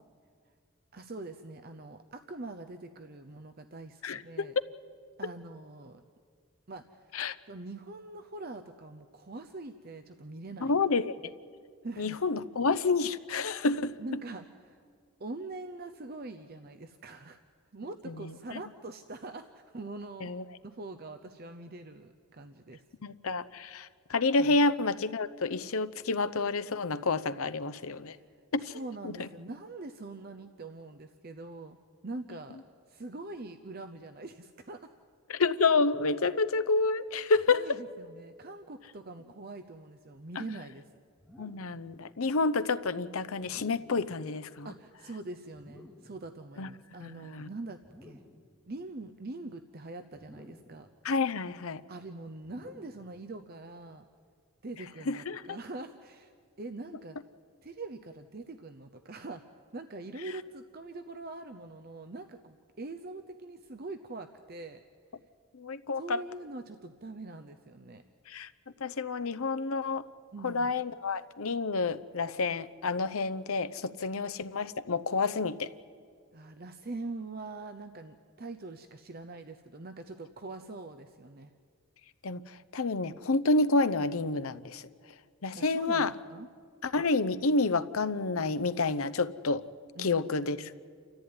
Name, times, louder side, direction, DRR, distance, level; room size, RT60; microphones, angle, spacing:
voice 1, 0.9-4.6 5.2-6.0 6.7-7.1 7.5-10.8 11.8-12.2 14.0-14.8 15.2-17.4 17.7-20.3 20.6-22.8 24.4-24.6 28.1-28.4 28.7-31.8 32.0-32.6 32.9-34.9 37.5-40.8 44.6-48.2 48.7-50.9 51.9-54.1 54.6-57.2 57.6-59.4 59.7-64.8 65.9-68.0 70.3-70.7 76.3-81.5 85.5-86.5 90.0-90.3 90.6-90.7, right 2 dB, 45° right, 8 dB, 0.7 m, -43 dB
voice 2, 4.0-4.5 7.1-7.4 10.6-11.3 12.0-14.2 18.1-18.6 20.2-20.4 23.0-28.2 28.5-28.8 29.2-29.3 35.3-37.6 41.4-44.7 46.6-46.7 47.0-47.5 51.0-51.8 55.1-55.4 65.5-66.2 68.3-68.5 68.8-70.0 70.4-75.7 82.2-84.8 85.4-86.1 86.8-89.6 90.0-90.7, left 3 dB, 75° left, 14 dB, 0.8 m, -29 dB
Warm analog swipes, 41.1-41.8 43.4-44.1 45.5-46.2 47.8-48.5 50.1-50.8 52.4-53.1, left 1 dB, ahead, 2.7 m, -54 dB
28.5 x 14.0 x 9.7 m, 2.1 s
head